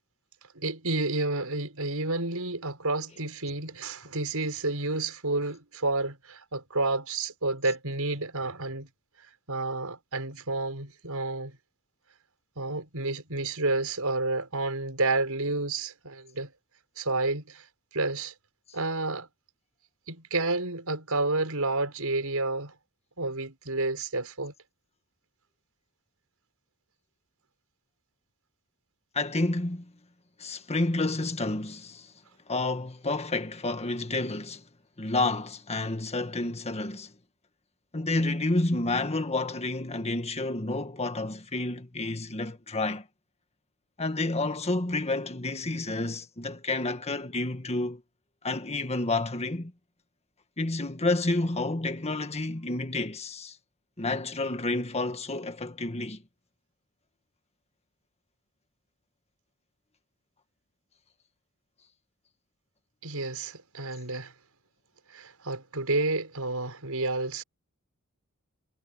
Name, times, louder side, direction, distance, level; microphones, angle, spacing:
voice 1, 0.5-8.9 9.5-11.6 12.6-16.5 17.0-17.7 17.9-18.3 18.7-19.3 20.1-22.7 23.2-24.5 63.0-64.3 65.1-67.4, right 2 dB, 75° right, 6.7 m, -30 dB
voice 2, 29.1-29.9 30.4-32.1 32.5-34.6 35.0-37.1 37.9-43.1 44.0-48.0 48.4-49.7 50.6-53.6 54.0-56.2, left 2 dB, 30° left, 1.7 m, -30 dB
head